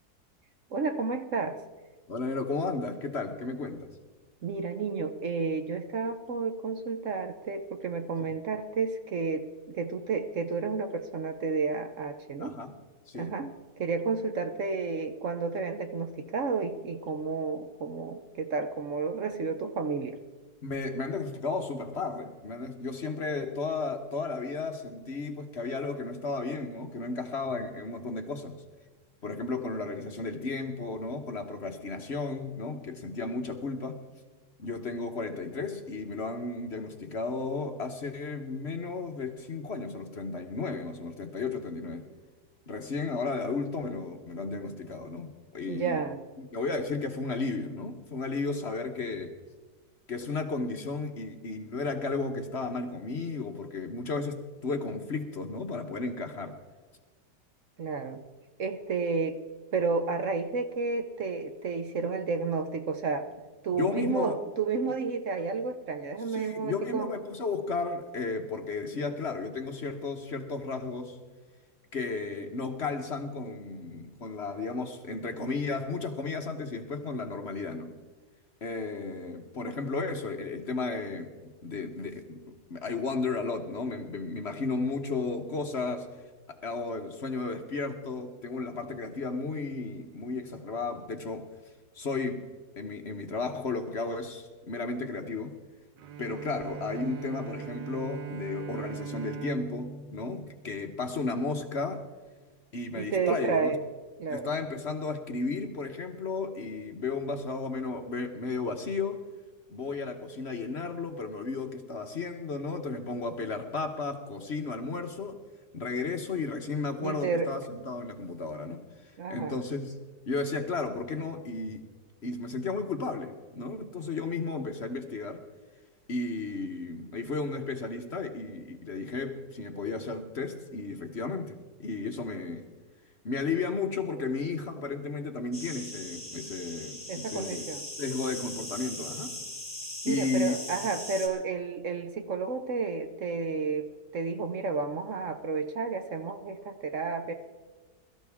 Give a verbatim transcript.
Hola, ¿cómo estás? Hola, Nero, ¿cómo andas? ¿Qué tal? ¿Qué me cuentas? Mira, niño, eh, yo estaba por consultarte porque me comentaste que, que tú, te, que tú eras una persona T D A H, ¿no? Ajá, sí. Ajá. Quería consultarte cuándo te habían diagnosticado y, y cómo, cómo, qué tal, cómo lo recibió tu familia. Me, me han diagnosticado súper tarde. Me han- yo siempre, toda, toda la vida sentí pues, que había algo que no estaba bien, ¿no? Que no encajaba en, en un montón de cosas. Por ejemplo, con la organización del tiempo, ¿no? Con la procrastinación, ¿no? Que sentía mucha culpa. Yo tengo cuarenta y tres y me lo han diagnosticado hace menos de cinco años, a los treinta y nueve, más o menos, treinta y ocho, treinta y nueve. Recién ahora de adulto me lo, me lo han diagnosticado, ¿no? Y Ya, te voy a decir que fue un alivio, ¿no? Fue un alivio saber que que es una condición y, y no era que algo que estaba mal conmigo, porque muchas veces tuve conflictos, ¿no? Para poder encajar. claro. Este, pero a raíz de que te, te hicieron el diagnóstico, o sea, tú Yo mismo, tú mismo, mismo dijiste, hay algo extraño, déjame un sí, yo mismo me momentico. puse a buscar, eh, porque decía, claro, yo tengo ciertos, ciertos rasgos que no calzan con, con la, digamos, entre comillas, muchas comillas antes y después con la normalidad, ¿no? Eh, por ejemplo, eso, el, el tema de, de- de- I wonder a lot, ¿no? Me, me- me imagino mucho cosas, hago el sueño de despierto, tengo la parte creativa muy, muy exacerbada. De hecho, soy, en mi, en mi trabajo lo que hago es meramente creativo. Pero claro, hay un tema, por ejemplo, de organización del tiempo, ¿no? Que pasa una mosca y me Y te distraigo, ¿no? distrae, Estaba claro. empezando a escribir, por ejemplo, y veo un vaso de agua menos- ve- medio vacío, voy a la cocina a llenarlo, pero me olvido qué estaba haciendo, ¿no? Entonces me pongo a pelar papas, cocino, almuerzo, regreso y recién me Y acuerdo que estaba te, sentado en la computadora, ¿no? ajá, Entonces yo decía, claro, ¿por qué no? Y, y me sentía muy culpable, ¿no? Entonces yo mismo empecé a investigar y ahí fue un especialista y, y le dije si me podía hacer test y efectivamente. Y eso me, me alivia mucho porque mi hija aparentemente también tiene ese, ese, esa condición. ese sesgo de comportamiento. Ajá. Mira, pero, Y ajá, pero el, el psicólogo te, te, te dijo, mira, vamos a aprovechar y hacemos estas terapias.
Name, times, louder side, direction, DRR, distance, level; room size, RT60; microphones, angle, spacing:
voice 1, 0.7-1.6 4.4-12.5 13.2-20.2 45.7-46.2 57.8-58.2 58.6-59.4 59.7-63.3 63.6-67.1 102.9-103.8 104.2-104.5 117.0-117.5 119.2-119.6 137.1-137.9 140.0-147.3, right 4 dB, 55° right, 7 dB, 1.1 m, -31 dB
voice 2, 2.1-3.9 12.4-12.7 13.1-13.3 20.6-28.6 29.2-34.0 34.6-42.1 42.7-46.0 46.4-49.3 50.1-56.6 63.7-64.3 66.3-71.2 71.9-77.9 78.6-82.4 82.7-86.1 86.5-91.5 91.9-92.5 92.8-95.5 96.2-102.0 102.7-103.7 104.3-109.2 109.7-115.4 115.7-119.9 120.3-121.8 122.2-125.5 126.1-132.6 133.2-137.7 138.0-139.3 140.1-140.5, left 3 dB, 45° left, 5 dB, 1.2 m, -34 dB
Bowed string instrument, 96.0-101.4, right 7 dB, 85° right, 1.4 m, -41 dB
sound 1, 135.5-141.3, left 1 dB, 10° left, 3.3 m, -40 dB
22.0 x 13.5 x 3.5 m, 1.3 s
omnidirectional pair, 1.7 m